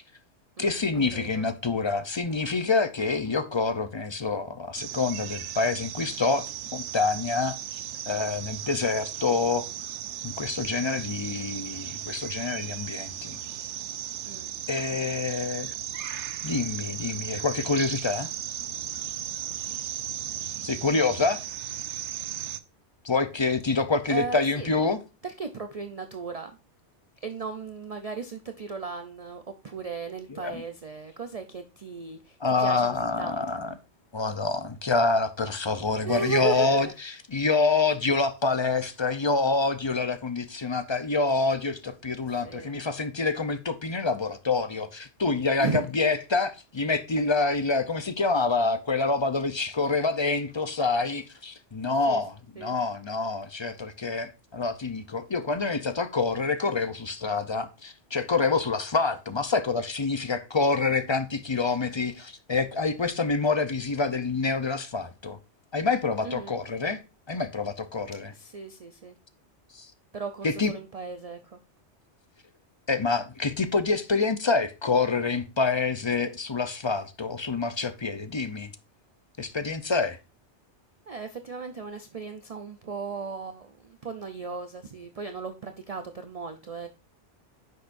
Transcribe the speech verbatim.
Che significa in natura? Significa che io corro, che ne so, a seconda del paese in cui sto, in montagna, eh, nel deserto, in questo genere di, in questo genere di ambienti. E dimmi, dimmi, hai qualche curiosità? Sei curiosa? Vuoi che ti do qualche Eh, dettaglio in sì, più? perché proprio in natura e non magari sul tapirolan oppure nel paese? Cos'è che ti, ti piace così tanto? Ah, Madonna, Chiara, per favore, guarda, io, od- io odio la palestra, io odio l'aria condizionata, io odio il tapis perché mi fa sentire come il toppino in laboratorio. Tu gli hai la gabbietta, gli metti il, il- come si chiamava, quella roba dove ci correva dentro, sai? Sì, No, sì. no, no, cioè perché, allora ti dico, io quando ho iniziato a correre, correvo su strada, cioè correvo sull'asfalto, ma sai cosa significa correre tanti chilometri? E hai questa memoria visiva del neo dell'asfalto. Hai mai provato a Mhm. correre? Hai mai provato a correre? Sì, sì, sì. Però ho Che corso solo ti- in paese, ecco. eh, ma che tipo di esperienza è correre in paese sull'asfalto o sul marciapiede? Dimmi, che esperienza è? Eh, effettivamente è un'esperienza un po', un po' noiosa, sì. Poi io non l'ho praticato per molto, eh.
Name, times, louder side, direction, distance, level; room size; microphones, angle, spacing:
voice 1, 0.6-6.5 6.7-7.6 8.1-9.6 10.2-13.4 14.7-15.7 16.4-18.3 20.6-21.4 23.0-25.0 30.3-30.6 32.4-33.7 34.1-65.4 65.7-67.0 67.3-68.3 69.8-69.9 70.4-70.7 72.9-78.7 79.4-80.2, left 4 dB, 30° left, 0.6 m, -27 dB
voice 2, 1.1-1.4 14.2-14.5 14.9-15.2 24.1-24.7 25.2-26.6 27.2-33.4 36.1-36.9 42.3-42.8 45.6-45.9 52.1-52.2 52.6-52.7 66.2-66.5 68.3-69.2 70.1-71.6 81.1-86.9, right 4 dB, 40° right, 0.6 m, -36 dB
sound 1, 4.8-22.6, right 11 dB, 75° right, 0.9 m, -36 dB
10.0 x 6.6 x 2.6 m
omnidirectional pair, 1.2 m